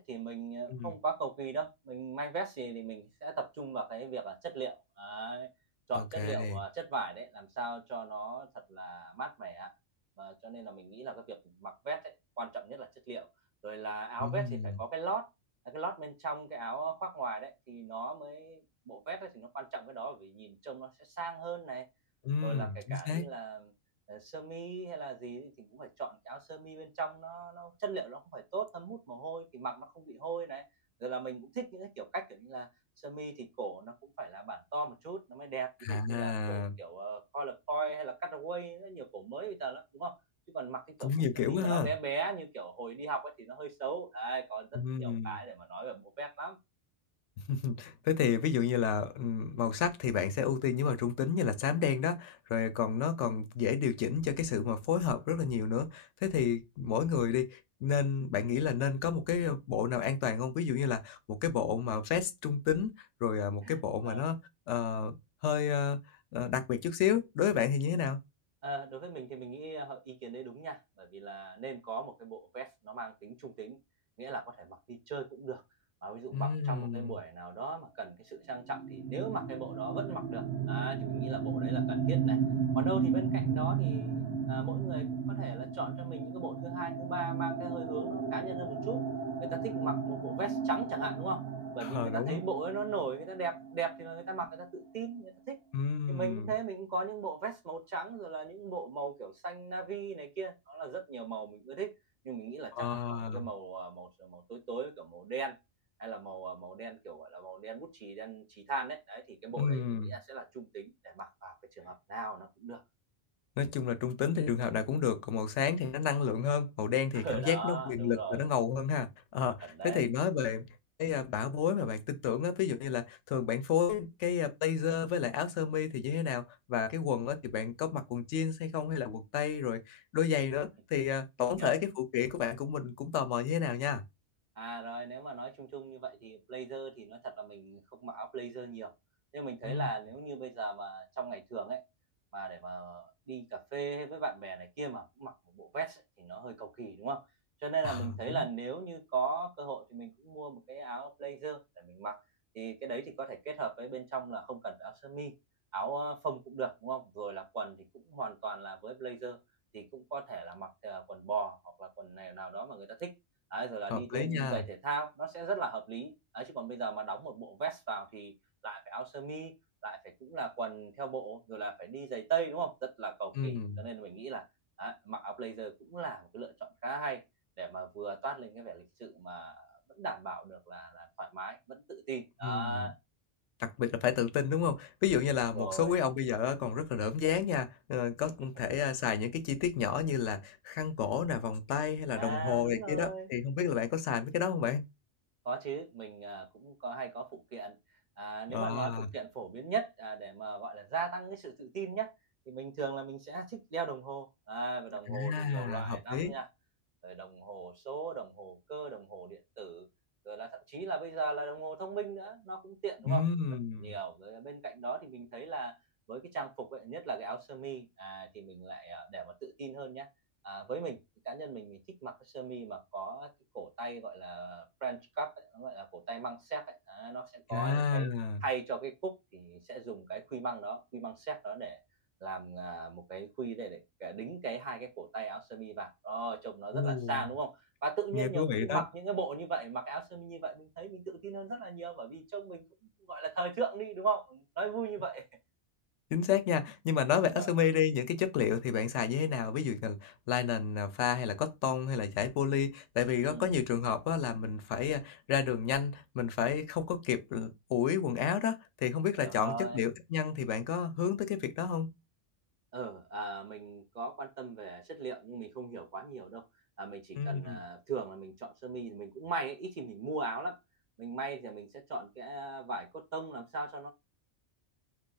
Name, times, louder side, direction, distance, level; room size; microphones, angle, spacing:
voice 1, 0.0-5.5 5.9-9.7 10.2-13.3 13.6-15.3 15.6-21.9 22.4-23.7 24.1-30.6 31.0-32.7 33.0-40.1 40.5-46.6 63.6-63.8 64.0-64.3 68.6-73.8 74.2-75.6 76.0-82.4 82.7-89.0 89.4-91.4 91.7-95.6 96.1-101.9 102.2-105.6 106.0-112.8 117.1-118.4 119.6-120.1 131.4-131.7 134.6-138.9 139.3-141.8 142.3-147.2 147.6-152.2 152.5-155.3 155.7-159.4 159.7-163.1 163.5-168.3 168.6-169.5 169.8-174.4 174.8-177.2 177.6-182.9 185.6-185.9 192.1-193.3 195.4-197.8 198.2-202.1 202.5-206.5 207.0-209.9 210.3-213.3 213.8-215.8 216.1-220.1 220.4-221.0 221.3-228.1 228.4-231.8 232.2-242.6 243.1-245.2 247.2-247.5 253.2-253.5 259.2-259.8 262.7-266.4 266.8-270.6 271.0-273.9, right 4 dB, 50° right, 0.6 m, -39 dB
voice 2, 6.2-6.6 14.2-14.7 22.3-23.2 35.8-36.7 41.0-41.9 44.8-45.4 47.5-64.4 64.7-65.2 65.4-66.0 66.3-68.2 76.3-77.1 91.8-92.4 95.7-96.5 102.7-103.4 109.6-110.1 113.6-120.6 121.0-134.0 139.6-139.9 147.8-148.0 148.3-148.4 163.9-164.6 173.4-173.8 182.4-182.9 183.6-194.8 198.5-199.1 205.1-206.4 213.1-213.9 227.5-228.4 236.7-237.2 238.1-238.8 246.1-261.9 267.2-267.6, left 7 dB, 90° left, 0.9 m, -31 dB
sound 1, 78.7-94.3, right 7 dB, 70° right, 1.0 m, -34 dB
2.8 x 2.5 x 3.8 m
omnidirectional pair, 1.2 m